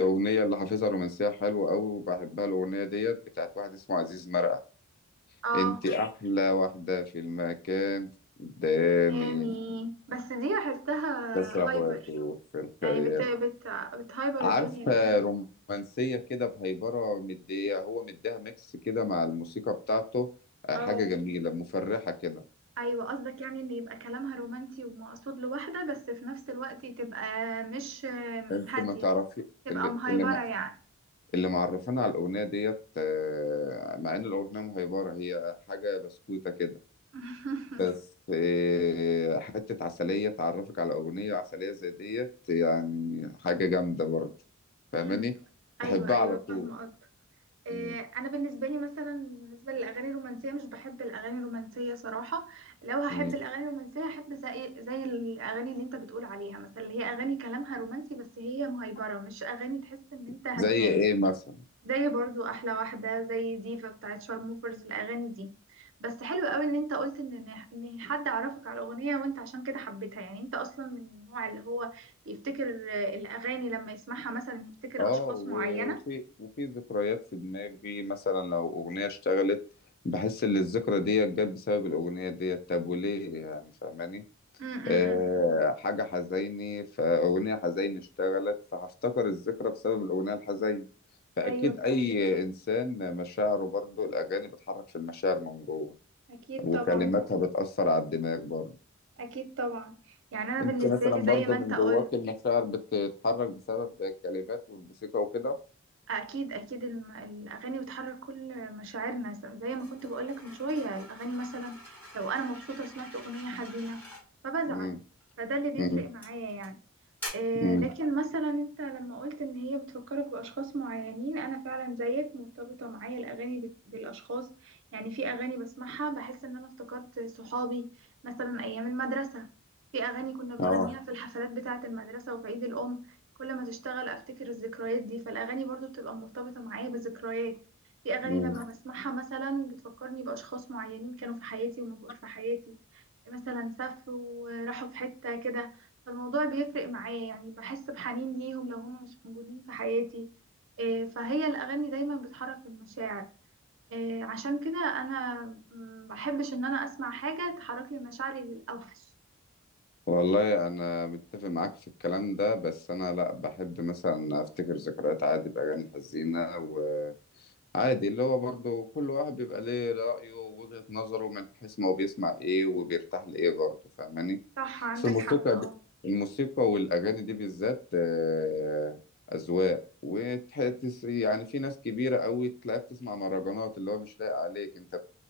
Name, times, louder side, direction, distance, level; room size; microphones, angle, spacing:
voice 1, 0.0-4.6 5.5-8.1 8.4-9.5 11.3-13.2 14.4-18.5 18.8-20.3 20.7-22.4 28.5-29.2 29.7-30.4 31.3-36.7 37.8-37.9 38.3-39.5 39.8-44.3 44.9-45.3 45.8-46.7 47.7-48.0 53.1-53.3 60.6-61.6 75.0-79.6 80.0-84.2 84.9-90.9 91.4-95.9 96.6-98.7 100.6-104.9 105.1-105.6 114.7-115.0 115.8-116.0 117.6-117.9 130.6-130.9 138.2-138.5 160.1-161.7 162.0-167.1 167.7-173.7 174.0-174.4 175.0-175.7 176.0-179.0 179.3-179.8 180.0-185.0, left 3 dB, 45° left, 0.4 m, -29 dB
voice 2, 5.4-5.8 9.1-12.0 12.8-15.2 20.7-21.1 22.8-29.1 29.7-30.7 37.1-37.9 44.9-45.3 45.8-46.9 47.7-61.0 61.8-76.0 84.6-85.2 91.4-91.9 96.3-97.2 99.2-100.0 100.3-102.1 106.1-114.1 114.4-114.9 115.4-116.8 117.3-127.9 128.2-129.5 129.9-137.6 138.0-142.8 143.3-150.3 150.8-153.3 153.9-158.9 174.6-175.8, right 2 dB, 60° right, 0.5 m, -35 dB
sound 1, 109.7-114.2 115.2-115.5 116.2-116.7 117.2-117.3, equal, 10° left, 1.1 m, -46 dB
3.1 x 2.6 x 2.8 m
head